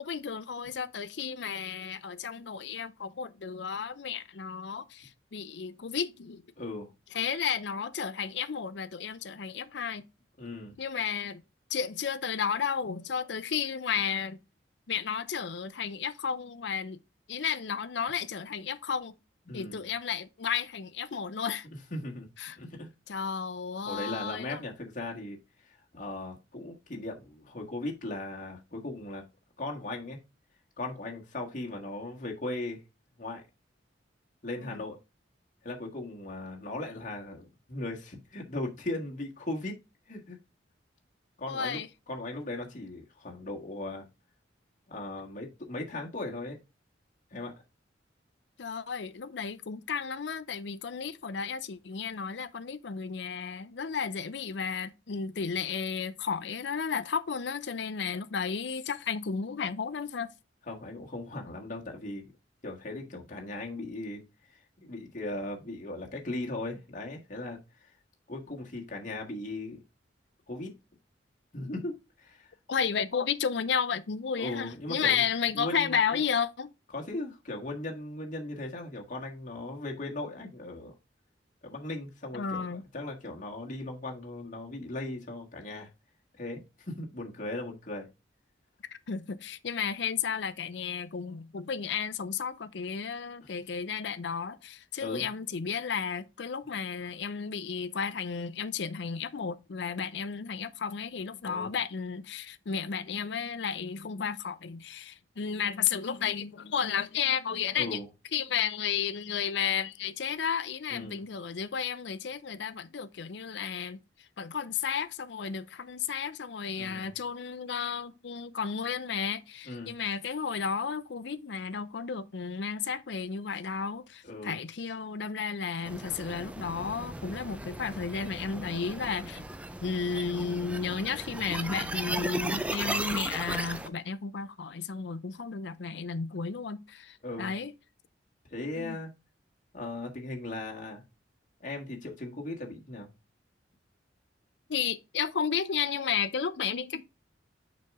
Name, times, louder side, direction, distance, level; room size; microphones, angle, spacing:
voice 1, 0.0-6.4 7.1-10.0 10.8-11.4 11.7-14.4 14.9-17.0 17.3-19.1 19.5-21.7 22.4-22.6 23.1-24.6 34.6-34.8 41.5-41.9 48.6-60.3 72.7-76.7 82.3-82.8 89.1-108.0 108.3-114.0 114.4-129.4 129.8-137.7 138.8-139.0 144.7-147.0, left 6 dB, 70° left, 0.5 m, -33 dB
voice 2, 6.6-6.9 10.4-10.8 19.5-19.9 21.9-22.3 22.6-22.9 23.8-25.4 25.6-29.2 29.6-30.2 30.8-32.8 33.2-33.4 34.4-35.0 35.6-39.8 40.1-40.4 41.4-41.8 42.1-44.1 44.9-46.6 47.3-47.5 60.7-62.3 62.6-64.2 64.5-67.9 68.3-69.8 70.5-70.7 71.5-72.5 74.4-75.2 75.5-76.2 76.9-80.9 81.6-85.9 86.4-88.1 95.0-95.2 97.0-97.1 101.4-101.7 107.7-108.1 110.9-111.2 116.8-117.1 119.6-120.0 124.2-124.6 137.2-137.5 138.5-139.1 139.7-141.0 141.6-143.1, left 2 dB, 45° left, 1.6 m, -38 dB
sound 1, 125.9-133.9, right 1 dB, 5° right, 0.4 m, -36 dB
6.7 x 5.3 x 3.6 m
head